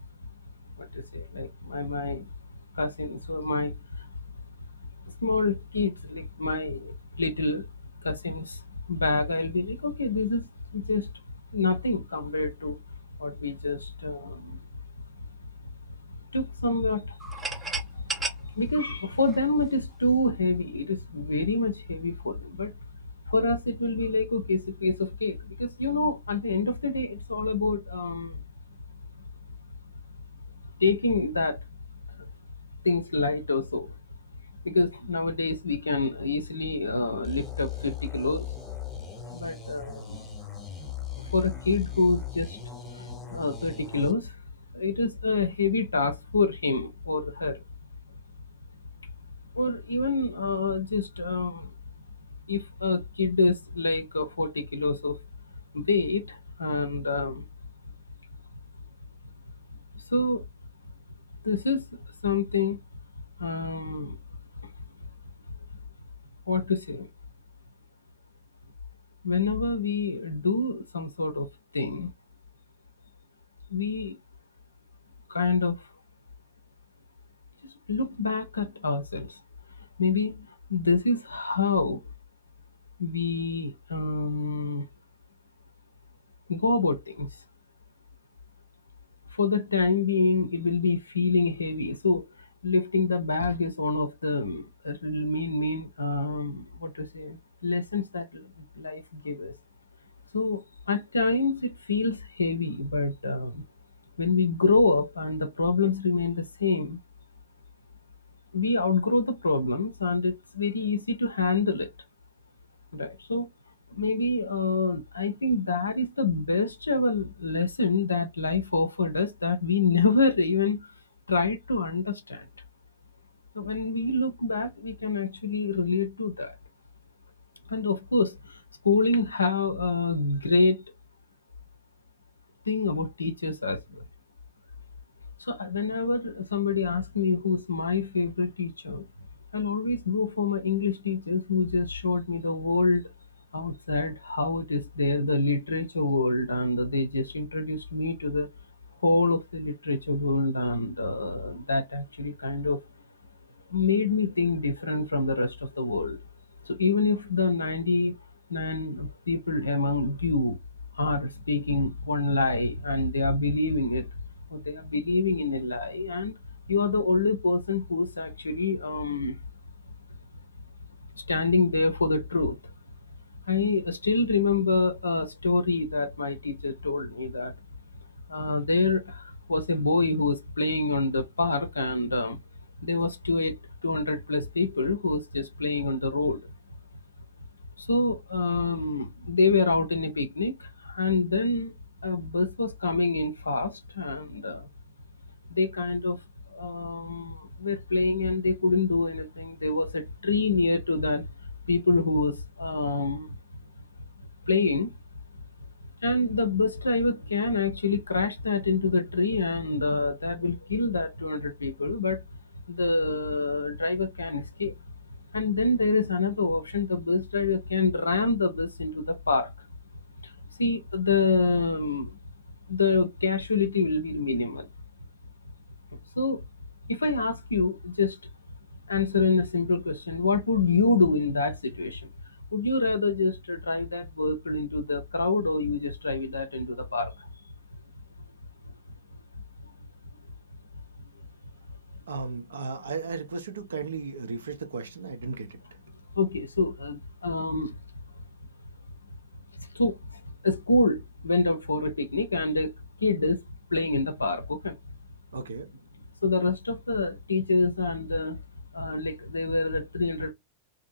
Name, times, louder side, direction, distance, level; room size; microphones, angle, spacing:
voice 1, 0.8-2.3 2.7-4.1 5.2-7.7 8.0-8.6 8.9-11.1 11.5-12.8 13.2-14.6 16.3-17.2 17.6-17.7 18.4-22.7 23.3-28.4 30.8-31.6 32.2-32.3 32.8-33.9 34.6-38.5 39.3-40.2 41.3-42.6 42.9-44.4 44.7-47.6 49.5-51.7 52.5-55.2 55.7-57.5 59.9-60.4 61.4-61.9 62.2-62.8 63.4-64.2 66.5-67.1 69.2-71.5 71.7-72.1 73.7-74.2 75.3-75.9 77.6-79.4 80.0-82.0 83.0-84.9 86.5-87.3 89.3-92.3 92.6-97.4 97.6-99.5 100.3-103.6 104.2-107.0 108.5-111.9 112.9-113.5 113.9-120.9 121.3-122.5 123.5-126.6 127.7-130.8 132.7-134.0 135.4-139.1 139.5-143.0 143.5-148.5 149.0-152.8 153.7-156.2 156.6-158.2 158.5-160.6 160.9-164.1 164.5-166.4 166.7-169.4 171.2-172.6 173.5-177.5 178.3-182.4 182.8-183.6 183.8-186.5 187.8-191.7 192.0-194.7 195.5-196.2 196.5-201.3 201.7-203.4 204.4-204.9 206.0-212.2 212.7-214.7 215.3-219.7 220.2-220.3 220.6-222.2 222.7-224.7 226.2-226.4 226.9-228.2 228.9-232.1 232.5-237.3 246.2-247.8 249.7-252.7 253.0-253.4 253.7-254.8 256.2-258.4 258.7-260.3, left 3 dB, 80° left, 0.5 m, -26 dB
sound 1, 17.2-20.0, right 3 dB, 15° right, 0.5 m, -35 dB
sound 2, 37.2-44.1, left 10 dB, 15° left, 0.8 m, -38 dB
voice 2, 242.1-245.6 255.3-255.7, right 4 dB, 70° right, 0.5 m, -35 dB
2.6 x 2.5 x 2.5 m
figure-of-eight pair, 90°, 0 cm